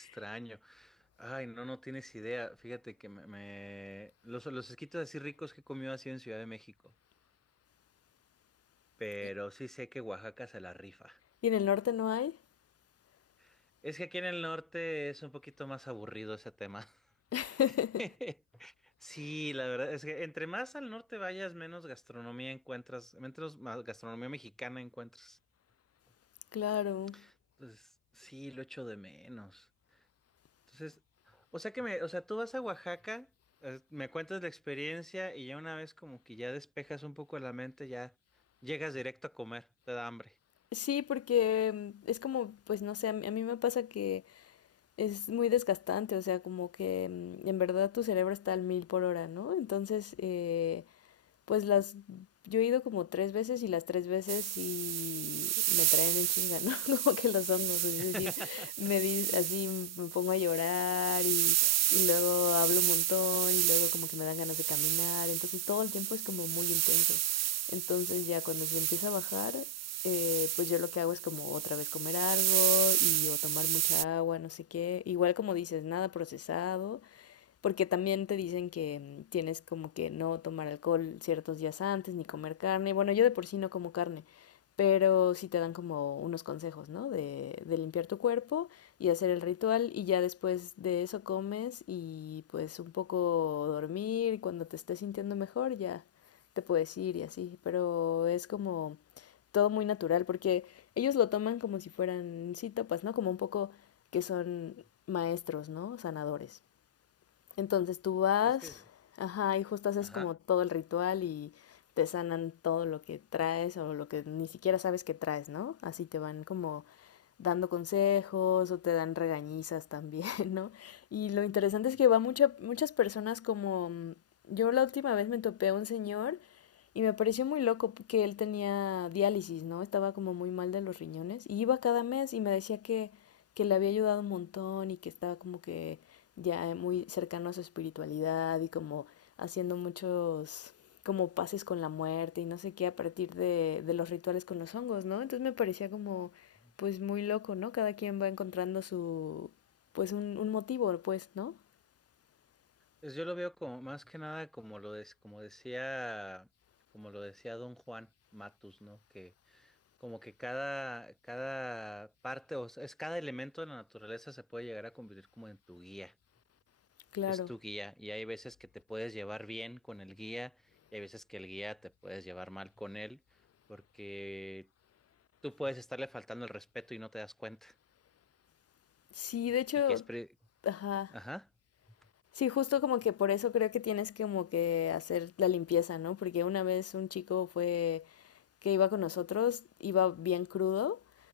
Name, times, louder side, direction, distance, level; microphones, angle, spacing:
voice 1, 0.0-6.7 9.0-11.2 13.4-13.6 13.8-17.0 17.4-17.6 18.0-18.7 19.0-25.4 27.6-29.7 30.7-31.0 31.3-33.3 33.6-38.1 38.6-40.3 58.1-58.9 108.6-108.7 110.0-110.3 153.0-156.5 156.9-159.7 160.0-166.1 167.3-170.6 170.9-173.2 173.7-174.7 175.4-177.7 179.9-180.3 181.1-181.5, equal, ahead, 2.2 m, -42 dB
voice 2, 11.4-12.4 17.3-18.1 19.2-19.3 26.5-27.2 40.7-44.5 45.0-50.8 51.5-69.7 70.0-96.0 96.6-103.8 104.1-106.6 107.6-108.9 109.2-124.1 124.5-126.6 126.9-133.1 133.6-140.7 141.0-146.5 146.8-149.5 149.9-151.6 167.1-167.5 179.1-180.1 180.6-181.2 182.3-188.3 188.6-191.0, left 10 dB, 50° left, 1.2 m, -32 dB
sound 1, 54.3-74.0, right 13 dB, 60° right, 0.6 m, -31 dB
cardioid pair, 90°, 30 cm